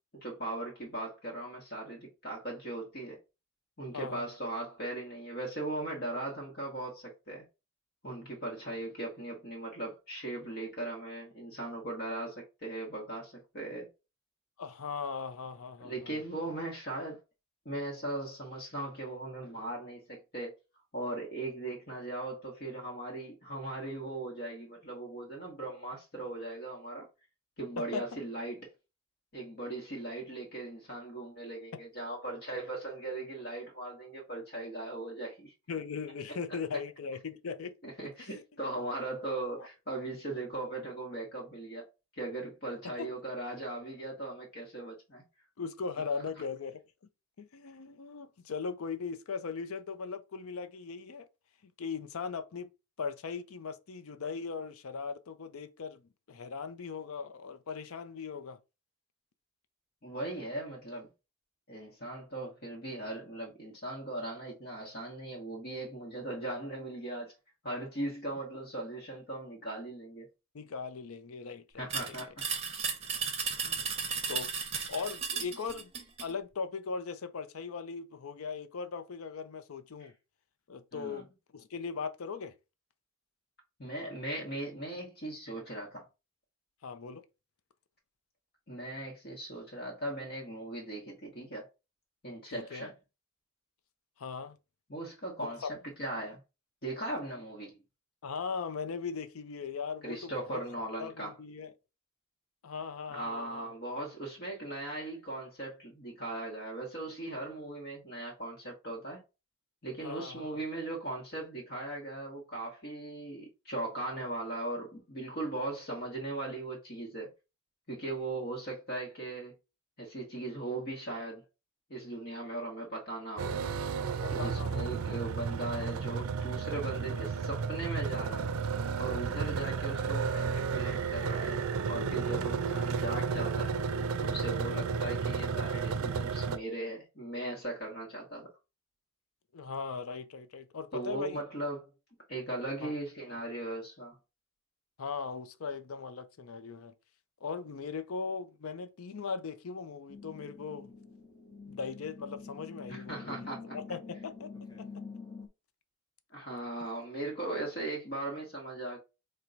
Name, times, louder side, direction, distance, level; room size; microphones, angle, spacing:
voice 1, 0.2-3.2 3.8-7.4 8.0-13.9 15.8-17.2 17.6-20.5 20.9-27.1 27.6-28.7 29.3-35.5 37.8-41.9 42.1-45.2 60.0-61.1 61.7-67.3 67.6-70.3 71.8-72.4 80.0-80.1 80.9-81.2 83.8-86.1 88.7-91.7 92.2-92.9 94.9-96.4 96.8-97.8 100.0-101.3 103.1-109.2 109.8-117.3 117.9-119.5 120.0-121.4 121.9-123.6 124.3-128.5 129.0-133.7 134.2-138.5 140.9-141.9 142.3-144.2 152.9-153.8 156.3-159.0, right 2 dB, 45° left, 1.0 m, -38 dB
voice 2, 3.9-4.3 14.6-16.2 27.8-28.2 35.7-37.7 39.6-39.7 43.0-43.1 45.6-46.8 47.4-51.3 51.8-52.7 53.0-56.0 56.3-58.6 70.5-72.2 73.6-73.8 74.3-74.6 74.9-75.9 76.2-80.1 80.7-81.3 81.5-82.5 86.8-87.2 92.5-92.9 94.2-94.6 95.6-95.7 98.2-101.7 102.6-103.7 110.0-110.6 124.2-124.9 139.5-141.4 142.8-142.9 145.0-146.9 147.4-150.9 151.7-153.5 153.7-154.5 154.8-154.9, left 5 dB, 85° left, 0.5 m, -39 dB
sound 1, 71.9-76.3, right 6 dB, 30° right, 0.7 m, -35 dB
sound 2, 123.4-136.6, right 5 dB, 85° right, 0.4 m, -32 dB
sound 3, 150.1-155.5, left 4 dB, 20° left, 0.5 m, -47 dB
4.4 x 2.2 x 3.8 m
head